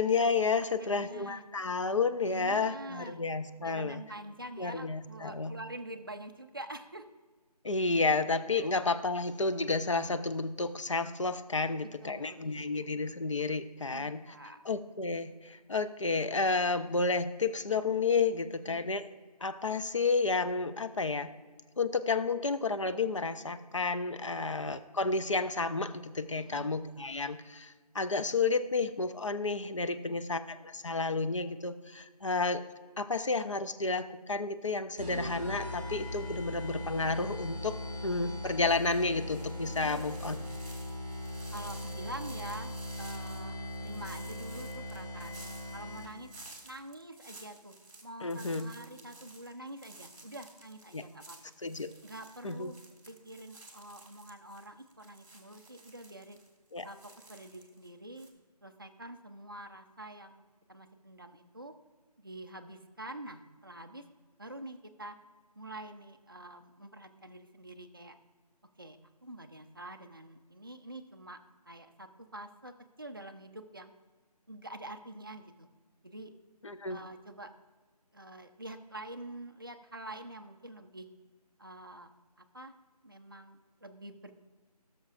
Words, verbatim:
Iya ya, setelah lima tahun ya, luar Iya, biasa loh, perjalanan panjang ya, luar biasa nge loh. keluarin duit banyak juga. Iya, tapi nggak papa lah itu juga salah satu bentuk self love kan gitu kan ya, Betul. menyayangi diri sendiri kan. Iya. Oke oke, eee, boleh tips dong nih gitu kan ya, apa sih yang apa ya, untuk yang mungkin kurang lebih merasakan, eee, kondisi yang sama gitu kayak kamu, Mhm. kayak yang agak sulit nih move on nih dari penyesalan masa lalunya gitu, eee, apa sih yang harus dilakukan gitu yang sederhana, tapi itu bener-bener berpengaruh untuk, mmm, perjalanannya gitu, untuk bisa move on? Kalau aku bilang ya, eee, terima aja dulu tuh perasaanmu, kalau mau nangis, nangis aja tuh, mau satu Mhm. hari, satu bulan, nangis aja, udah nangis aja Ya, nggak papa. setuju. Nggak perlu Mhm. pikirin, eee, omongan orang, "Ih kok nangis mulu sih?" Udah biarin, Ya. eee, fokus pada diri sendiri, selesaikan semua rasa yang kita masih pendam itu, dihabiskan. Nah, setelah habis, baru nih kita mulai nih, eee, memperhatikan diri sendiri kayak, "Oke, aku nggak ada yang salah dengan ini, ini cuma kayak satu fase kecil dalam hidup yang nggak ada artinya," gitu. Jadi, eee, Mhm. coba, eee, lihat lain lihat hal lain yang mungkin lebih, eee, apa, memang lebih ber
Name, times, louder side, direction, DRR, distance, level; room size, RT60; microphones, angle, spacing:
voice 1, 0.0-4.0 4.6-5.6 7.6-14.2 14.7-19.0 19.4-21.3 21.8-32.6 33.0-40.4 48.2-48.7 50.9-51.0 51.6-51.9 52.4-52.7 56.7-56.9 76.6-77.0, left 4 dB, 50° left, 10 dB, 0.4 m, -31 dB
voice 2, 0.8-1.5 2.3-3.2 3.6-7.1 8.6-8.7 12.0-12.7 13.9-14.6 18.6-18.8 24.3-24.6 26.4-26.7 30.0-30.2 39.7-40.1 41.5-46.3 46.6-47.7 48.0-51.5 52.0-52.8 53.1-56.4 56.8-58.3 58.6-60.4 60.7-61.7 62.2-64.0 64.4-65.2 65.6-68.2 68.8-71.4 71.7-73.9 74.5-75.7 76.0-76.3 76.9-77.5 78.1-81.1 81.6-82.1 82.5-82.7 83.0-84.3, right 1 dB, 35° right, 6 dB, 0.4 m, -46 dB
sound 1, 35.0-46.4, left 1 dB, 5° left, 0.8 m, -40 dB
sound 2, 38.7-57.9 58.2-58.3, right 2 dB, 50° right, 1.6 m, -54 dB
16.0 x 6.4 x 2.5 m, 1.4 s
figure-of-eight pair, 175°, 21 cm